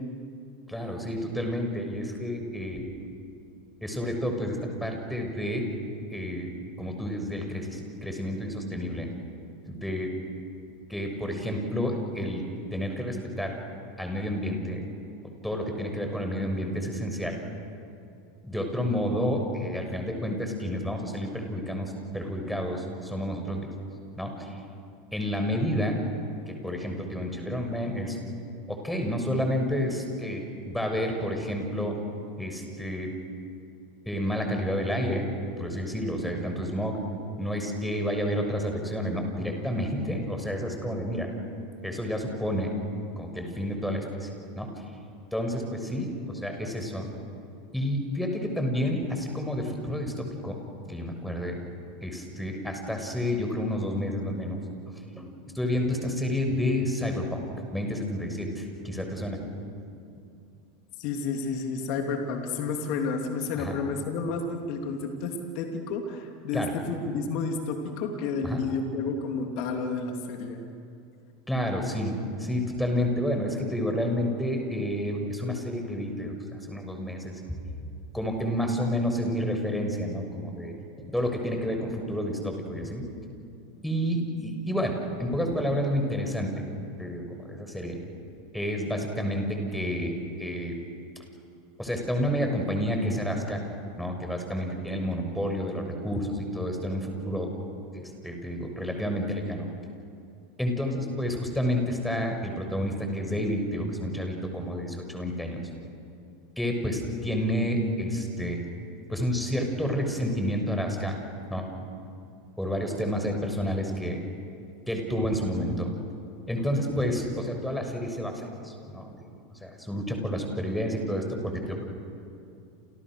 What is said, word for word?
Claro, sí, totalmente. Y es que, eh, es sobre todo, pues, esta parte de, eh, como tú dices, del creci crecimiento insostenible, de que, por ejemplo, el tener que respetar al medio ambiente, o todo lo que tiene que ver con el medio ambiente es esencial. De otro modo, eh, al final de cuentas, quienes vamos a salir perjudicados, perjudicados somos nosotros mismos, ¿no? En la medida que, por ejemplo, digo, en Children Man es, ok, no solamente es que va a haber, por ejemplo, este, eh, mala calidad del aire, por así decirlo, o sea, tanto smog, no es que vaya a haber otras afecciones, no, directamente, o sea, eso es como de, mira, eso ya supone como que el fin de toda la especie, ¿no? Entonces, pues sí, o sea, es eso. Y fíjate que también, así como de futuro distópico, que yo me acuerde, este, hasta hace, yo creo, unos dos meses más o menos, estoy viendo esta serie de Cyberpunk veinte setenta y siete, quizá te suena. Sí, sí, sí, sí, Cyberpunk, sí me suena, sí me suena, Ajá, pero me suena más desde el concepto estético de claro, este futurismo distópico que del ajá, videojuego como tal o de la serie. claro, sí, sí, totalmente. Bueno, es que te digo, realmente eh, es una serie que vi te digo, pues, hace unos dos meses y como que más o menos es mi referencia, ¿no? Como de todo lo que tiene que ver con futuro distópico y así. Y, y, y bueno, en pocas palabras, lo interesante de, como de esa serie es básicamente que, eh, o sea, está una mega compañía que es Arasca, ¿no? Que básicamente tiene el monopolio de los recursos y todo esto en un futuro, este, te digo, relativamente lejano. Entonces, pues justamente está el protagonista que es David, digo que es un chavito como de dieciocho, veinte años, que pues tiene este, pues un cierto resentimiento a Arasca, ¿no? Por varios temas ahí personales que, que él tuvo en su momento. Entonces, pues, o sea, toda la serie se basa en eso, ¿no? O sea, su lucha por la supervivencia y todo esto, porque tío,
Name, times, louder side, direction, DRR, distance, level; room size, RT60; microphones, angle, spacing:
voice 1, 0.7-2.8 3.8-5.7 6.1-6.5 6.8-9.1 9.7-10.1 10.9-12.4 12.7-13.6 14.0-14.8 15.4-17.4 18.4-23.7 24.2-24.6 25.1-26.0 26.5-28.2 28.7-32.0 32.4-33.1 34.1-35.2 35.6-37.0 37.4-41.3 41.8-42.7 43.2-44.3 44.6-44.7 45.3-47.1 47.7-50.6 50.9-51.6 52.0-54.6 55.2-55.3 55.5-57.4 57.7-59.4 63.6-63.7 66.5-66.7 68.4-68.6 71.5-76.3 76.7-77.6 78.1-83.0 83.8-86.5 87.0-87.9 88.5-90.7 91.8-93.6 94.0-97.5 97.9-99.7 100.6-105.6 106.6-108.6 109.1-111.1 111.5-111.7 112.6-114.2 114.9-115.9 116.5-119.2 119.6-121.8, equal, 5° left, 3 dB, 6.9 m, -30 dB
voice 2, 61.0-70.6, left 4 dB, 55° left, 3 dB, 3.0 m, -31 dB
30.0 x 29.0 x 6.6 m, 2.5 s
hypercardioid pair, 85°, 0 cm